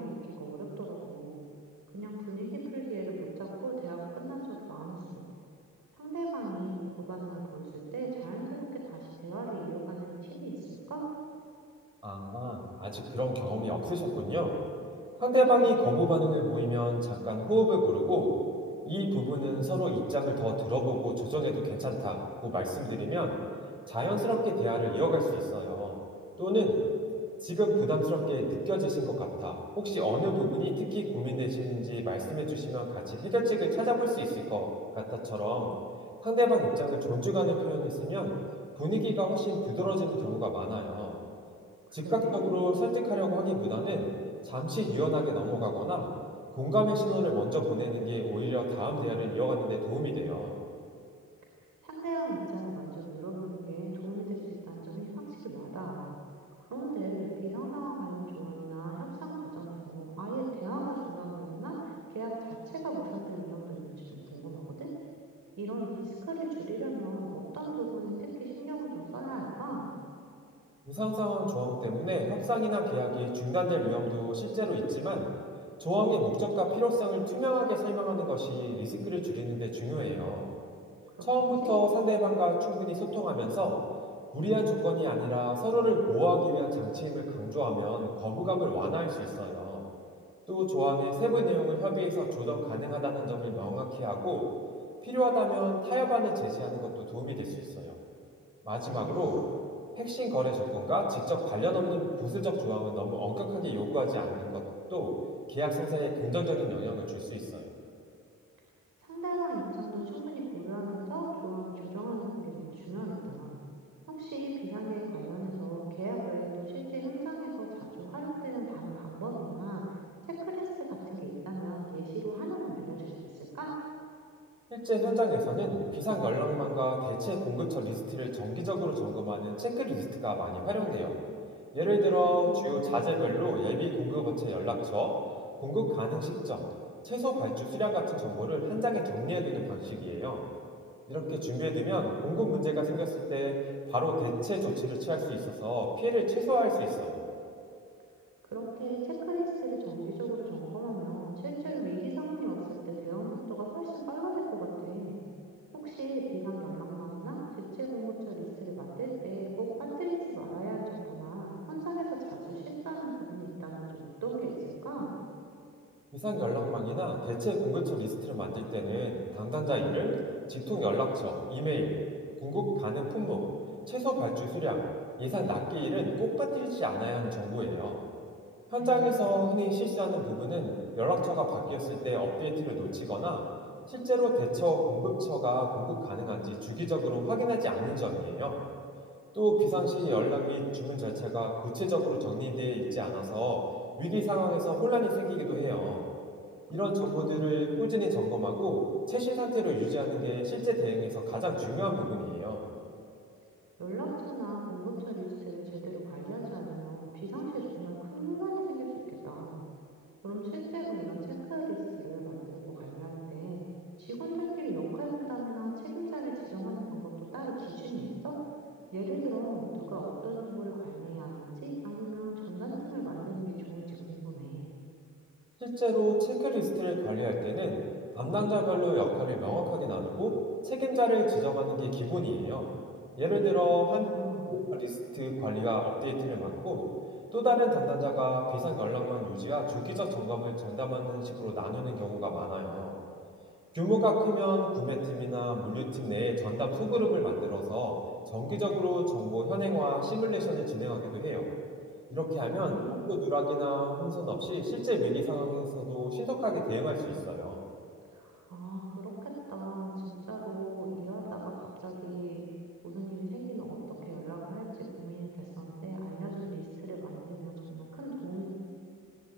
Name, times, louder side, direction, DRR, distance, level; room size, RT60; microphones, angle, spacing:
voice 1, 0.0-1.5 1.9-5.3 5.9-11.1 15.4-15.8 42.0-42.6 51.8-56.2 56.7-64.9 65.6-69.9 81.1-81.3 81.6-81.7 98.8-99.4 109.0-113.6 114.1-119.8 120.3-123.8 132.4-133.2 148.5-155.2 155.7-157.4 157.7-165.1 178.8-178.9 196.8-197.8 203.8-208.9 209.2-209.6 210.2-213.6 214.0-218.4 218.9-224.7 233.9-234.6 252.5-253.1 258.1-262.5 262.8-268.5, right 2 dB, 75° right, 1 dB, 3.8 m, -37 dB
voice 2, 12.0-14.6 15.2-18.3 18.8-23.4 23.9-26.0 26.4-26.8 27.4-34.7 34.9-35.7 36.2-38.3 38.8-41.2 41.9-44.1 44.4-46.1 46.5-50.6 70.9-75.3 75.8-80.5 81.2-83.8 84.3-89.9 90.5-94.4 95.0-97.9 98.6-99.4 100.0-104.6 104.9-105.1 105.5-107.7 124.7-131.1 131.7-135.1 135.6-136.7 137.0-140.5 141.1-143.5 143.9-147.2 166.1-170.1 170.5-171.9 172.4-173.4 173.9-174.8 175.2-178.0 178.7-183.4 183.9-188.7 189.3-193.6 194.0-196.1 196.7-198.8 199.1-202.6 225.6-227.8 228.1-230.4 230.6-232.7 233.2-234.2 234.4-236.8 237.3-243.0 243.7-248.0 248.3-251.4 252.1-257.6, equal, 15° right, 2 dB, 6.2 m, -30 dB
20.0 x 19.0 x 9.6 m, 2.6 s
cardioid pair, 95°, 31 cm